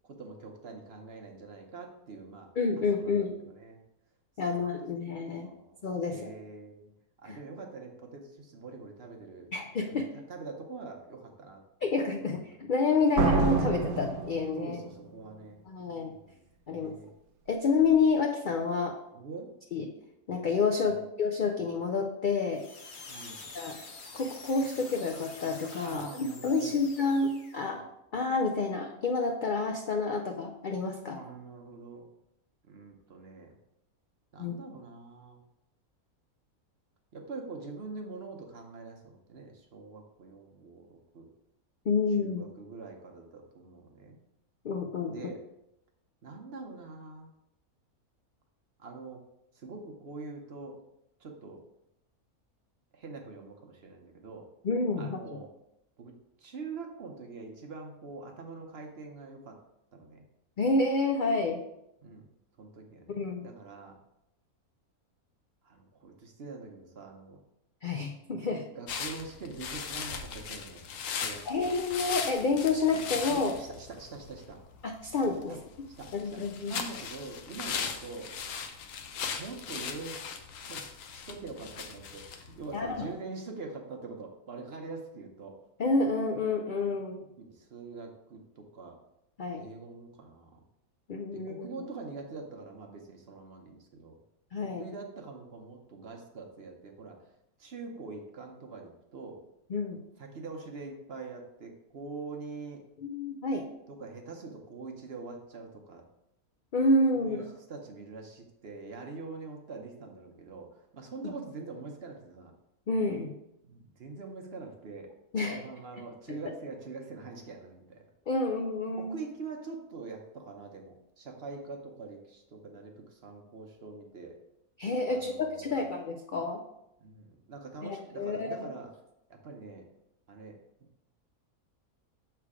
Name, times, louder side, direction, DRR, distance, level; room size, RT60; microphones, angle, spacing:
voice 1, 0.0-2.5 2.8-3.8 4.5-4.6 5.4-5.8 6.0-6.9 7.2-9.5 9.9-11.9 12.2-12.4 14.6-17.1 19.1-19.5 20.8-21.0 23.1-23.5 25.8-26.9 31.1-32.1 32.7-33.5 34.3-35.4 37.1-41.3 42.2-44.2 45.1-45.4 46.2-47.3 48.8-49.2 49.5-50.8 51.2-51.6 52.9-54.5 55.0-55.5 56.0-56.1 56.4-59.6 59.9-60.2 62.0-62.3 62.6-64.0 65.6-67.4 68.7-70.8 71.1-71.6 72.7-74.6 75.5-75.6 76.0-76.4 76.7-78.3 79.4-80.8 81.1-85.6 87.4-88.9 89.5-90.6 91.3-94.2 94.8-97.2 97.6-99.4 100.2-102.8 103.9-106.0 107.1-112.5 113.6-115.1 115.5-118.1 119.0-124.4 125.1-125.9 127.0-128.9 129.3-129.8 130.3-130.6, right 4 dB, 50° right, 2 dB, 1.0 m, -44 dB
voice 2, 2.6-3.4 4.4-5.5 5.8-6.2 7.3-7.4 9.5-10.1 11.8-14.8 15.7-16.1 16.7-16.9 17.5-19.0 19.7-19.9 20.3-22.6 23.5-23.8 24.1-27.8 28.1-31.2 34.4-34.6 41.9-42.4 44.6-45.2 54.6-55.4 60.6-61.6 63.2-63.5 67.8-68.6 71.1-73.5 74.8-75.6 76.1-76.8 82.7-83.1 85.8-87.2 89.4-89.7 91.1-91.7 94.5-94.8 99.7-100.0 103.0-103.7 106.7-107.4 112.9-113.3 115.3-115.7 116.3-116.4 118.3-119.2 124.8-126.6 127.8-128.7, left 3 dB, 85° left, 2 dB, 0.4 m, -29 dB
Slam, 13.2-15.1, right 5 dB, 90° right, 1.1 m, -28 dB
sound 1, 22.5-27.7, left 3 dB, 40° left, 0.9 m, -47 dB
sound 2, 68.9-83.1, left 6 dB, 70° left, 1.0 m, -39 dB
6.8 x 3.3 x 4.8 m, 0.84 s
omnidirectional pair, 1.5 m